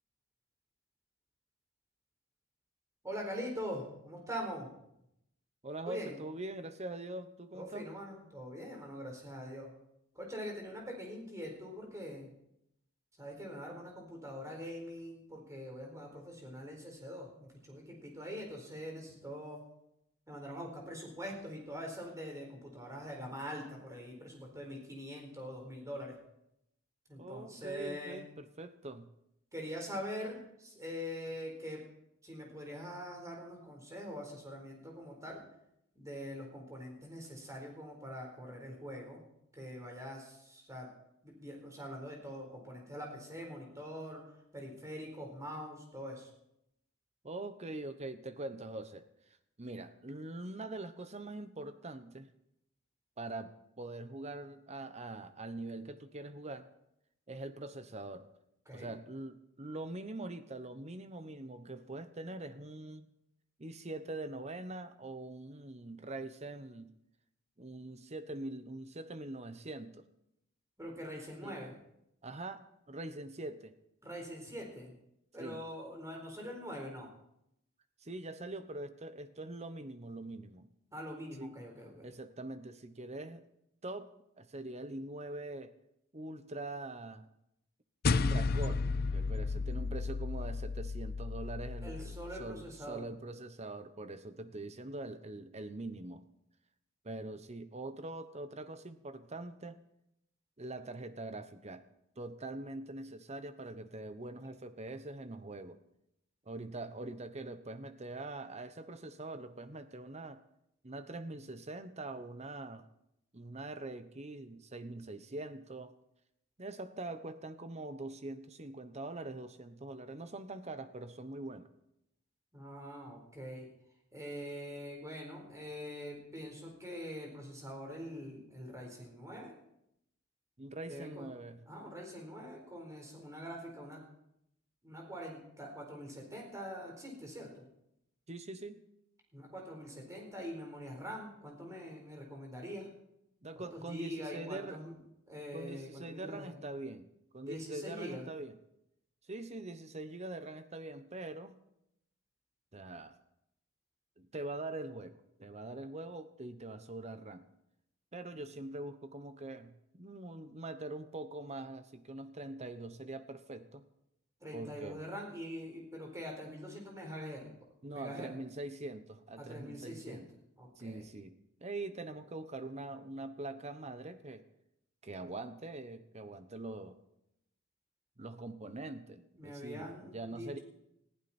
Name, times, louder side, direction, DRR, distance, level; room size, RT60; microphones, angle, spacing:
voice 1, 3.0-4.7 5.9-6.2 7.5-9.7 10.1-12.3 13.2-19.6 20.3-26.2 27.1-28.2 29.5-31.8 32.2-35.4 35.9-39.3 39.5-40.9 41.2-44.2 44.5-46.3 58.7-58.9 70.8-71.7 74.0-74.9 75.3-77.1 80.9-82.1 91.8-93.0 122.5-123.7 124.1-129.5 130.9-131.3 131.7-134.0 134.8-137.7 139.3-142.9 143.5-145.0 145.3-146.5 147.5-148.2 164.4-167.5 167.9-168.3 169.4-170.3 170.6-171.0 179.4-180.6, equal, 15° right, 0 dB, 4.4 m, -44 dB
voice 2, 5.6-7.9 27.2-29.1 47.2-52.3 53.2-56.7 57.3-58.3 58.7-63.1 63.6-66.9 67.6-70.0 71.4-71.6 72.2-73.7 75.4-75.6 78.0-80.7 81.4-81.6 82.0-83.4 83.8-85.7 86.1-87.3 88.1-88.9 89.1-96.2 97.0-99.8 100.6-101.8 102.2-105.8 106.5-110.4 110.8-112.9 113.3-115.9 116.6-121.7 130.6-131.7 138.3-138.8 143.4-144.8 145.5-148.6 149.3-151.6 152.7-153.2 154.2-157.4 158.1-163.8 164.5-165.0 167.8-170.3 170.8-174.4 175.0-177.0 178.2-180.6, right 2 dB, 35° right, 10 dB, 1.1 m, -43 dB
sound 1, 88.0-92.7, left 4 dB, 50° left, 0.6 m, -33 dB
20.0 x 15.0 x 4.4 m, 0.80 s
head